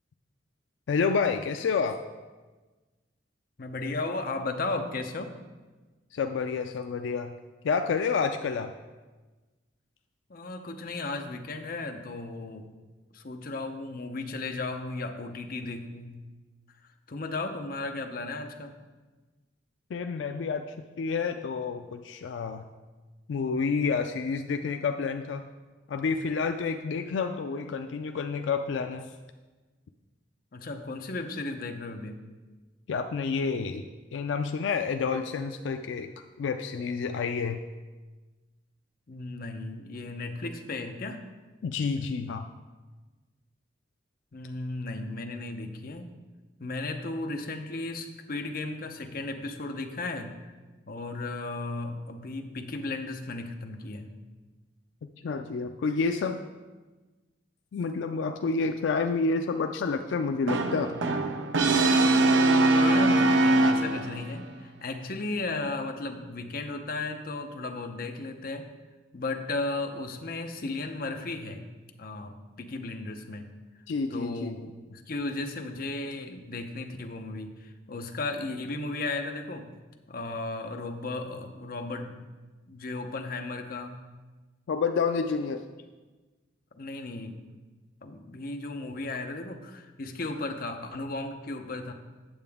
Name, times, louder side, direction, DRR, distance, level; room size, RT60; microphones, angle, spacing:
voice 1, 0.9-2.0 6.1-7.3 7.6-8.7 19.9-22.6 23.3-25.4 25.9-29.1 32.9-33.9 34.1-36.1 36.4-37.6 41.6-42.5 55.2-56.4 57.7-60.9 73.9-74.6 84.7-85.6, left 5 dB, 85° left, 7 dB, 0.4 m, -29 dB
voice 2, 3.6-5.3 10.3-12.7 13.1-16.2 16.8-18.8 30.5-32.2 39.1-41.2 44.3-46.1 46.6-50.5 50.9-54.2 62.7-68.7 69.1-71.7 72.0-73.5 74.1-79.7 80.1-82.3 82.7-84.1 86.7-87.4 88.0-91.9, left 2 dB, 50° left, 5 dB, 0.7 m, -35 dB
Brass instrument, 60.5-64.3, right 2 dB, 85° right, 0.6 m, -22 dB
8.8 x 7.6 x 3.5 m, 1.3 s
head